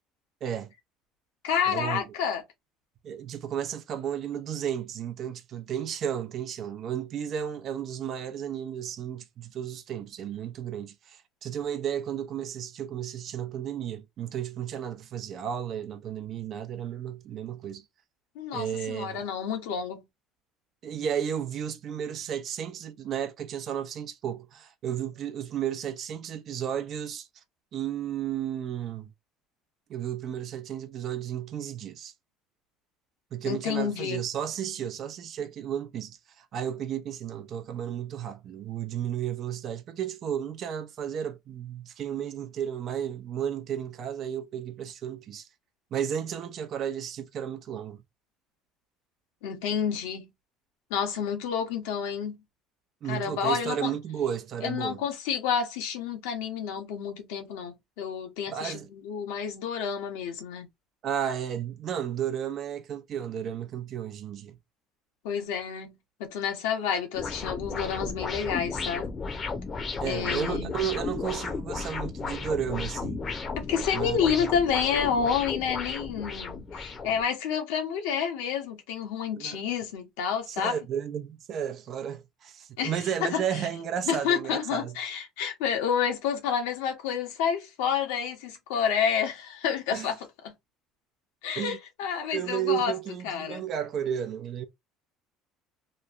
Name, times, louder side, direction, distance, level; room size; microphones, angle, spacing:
voice 1, 0.4-0.7 1.7-2.0 3.0-17.8 18.5-19.2 20.8-27.3 27.7-29.1 29.9-32.1 33.3-45.5 45.9-48.0 53.0-55.0 58.5-58.9 61.0-64.6 70.0-73.3 73.9-74.4 79.3-79.6 80.5-85.0 89.9-90.1 91.6-91.8 92.3-94.6, right 9 dB, 55° right, 0.6 m, -33 dB
voice 2, 1.4-2.4 18.3-20.0 33.4-34.2 49.4-50.3 50.9-52.4 53.1-53.9 54.6-60.7 65.2-69.1 70.0-70.7 73.6-80.8 82.8-82.9 83.2-83.7 84.1-90.2 90.4-90.5 91.4-92.9 93.2-93.6, left 7 dB, 85° left, 1.0 m, -29 dB
sound 1, 67.1-77.2, left 4 dB, 35° left, 0.7 m, -34 dB
3.0 x 2.1 x 2.5 m
supercardioid pair, 95°, 0 cm